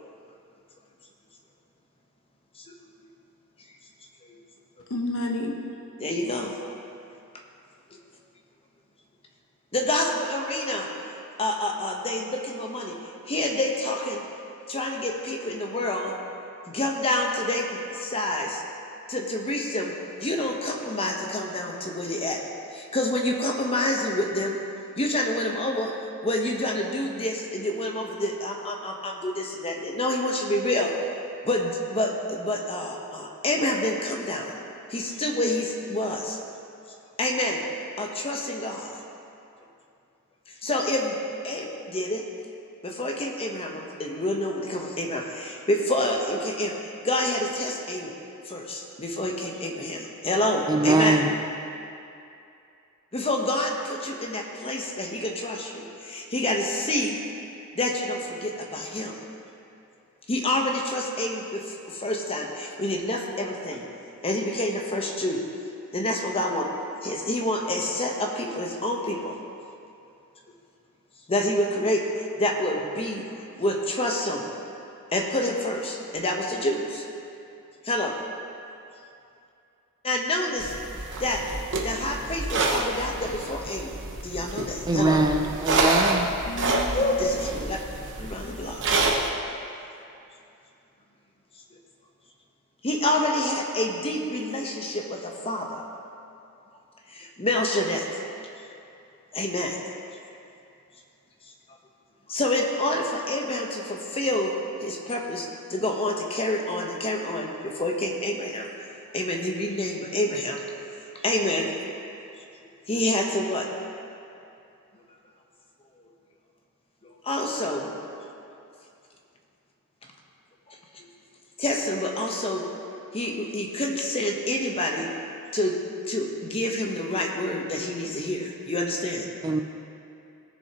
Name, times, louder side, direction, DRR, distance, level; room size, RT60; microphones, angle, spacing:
voice 1, 4.9-5.5 86.5-87.2, left 2 dB, 60° left, 2 dB, 0.9 m, -30 dB
voice 2, 6.0-6.8 9.7-10.9 11.4-14.3 14.7-16.1 16.7-18.6 19.1-19.9 20.2-22.4 22.7-24.6 25.0-25.9 26.2-30.9 31.4-34.5 34.9-36.4 37.2-37.6 38.0-38.9 40.5-41.1 41.4-42.2 42.8-46.7 47.0-48.1 48.5-51.2 53.1-57.2 57.7-59.2 60.3-63.9 64.2-65.4 65.9-66.7 67.0-69.4 71.3-74.5 75.1-77.0 77.8-78.2 80.0-80.7 81.2-81.4 81.8-83.9 84.2-85.2 86.9-87.8 88.2-88.8 89.6-89.7 92.8-95.8 97.1-98.2 99.3-99.8 102.3-104.5 104.8-108.7 109.1-110.6 111.2-111.7 112.9-113.7 114.9-115.0 117.0-117.9 120.7-121.1 121.6-122.6 123.1-125.1 125.5-125.7 126.1-129.3, left 1 dB, 25° left, 1 dB, 0.9 m, -28 dB
voice 3, 50.7-51.3 84.9-86.3 129.4-129.6, right 2 dB, 20° right, 4 dB, 0.4 m, -22 dB
sound 1, 80.6-89.3, right 2 dB, 55° right, 0.9 m, -28 dB
17.0 x 6.7 x 2.9 m, 2.6 s
head